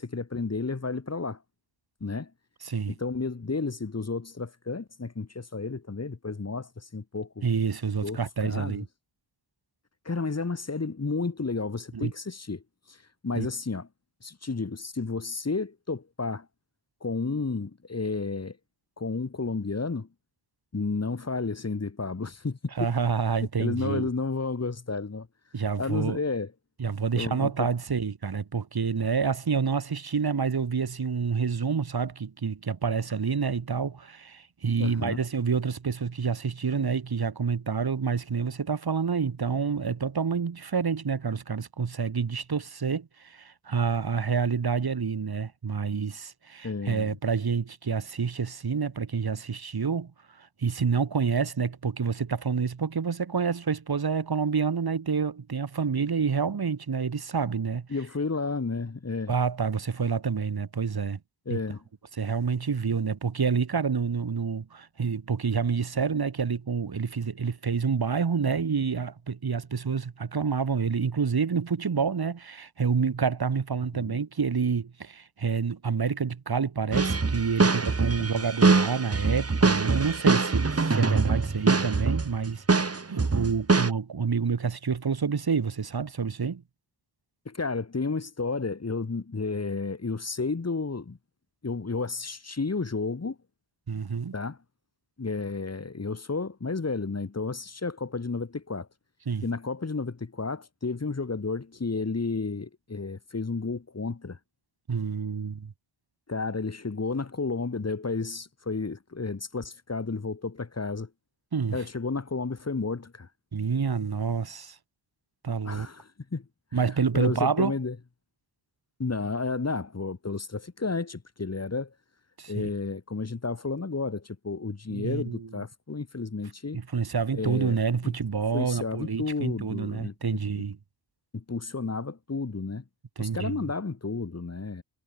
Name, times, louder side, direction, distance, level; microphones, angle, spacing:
voice 1, 0.0-1.4 2.0-2.3 3.0-7.4 8.0-8.8 10.0-12.6 12.9-13.9 14.2-16.5 17.0-18.6 19.0-20.1 20.7-22.9 23.4-25.3 25.8-26.5 27.1-27.7 34.8-35.2 46.6-47.1 57.9-59.3 61.4-61.8 73.9-74.2 87.4-91.2 91.6-93.4 94.3-94.6 95.2-98.9 99.4-104.4 106.3-111.1 111.7-113.3 115.6-116.5 116.7-116.8 117.1-117.9 119.0-121.9 122.5-126.8 127.3-127.8 128.0-128.1 128.5-130.4 131.3-132.8 133.2-134.8, left 4 dB, 30° left, 6.7 m, -32 dB
voice 2, 2.6-2.9 7.4-8.9 11.9-12.1 13.4-13.5 22.8-24.1 25.5-26.2 26.8-50.1 50.4-57.9 59.3-61.2 61.5-61.6 62.2-86.6 93.9-94.3 99.3-99.4 104.9-105.7 111.5-111.8 113.5-114.8 115.4-115.9 116.7-117.7 122.4-122.7 124.9-125.5 126.7-130.8 133.2-133.6, right 6 dB, 50° right, 5.5 m, -28 dB
sound 1, 76.9-82.4 82.7-83.9, right 3 dB, 30° right, 6.2 m, -23 dB
wide cardioid pair, 155°, 47 cm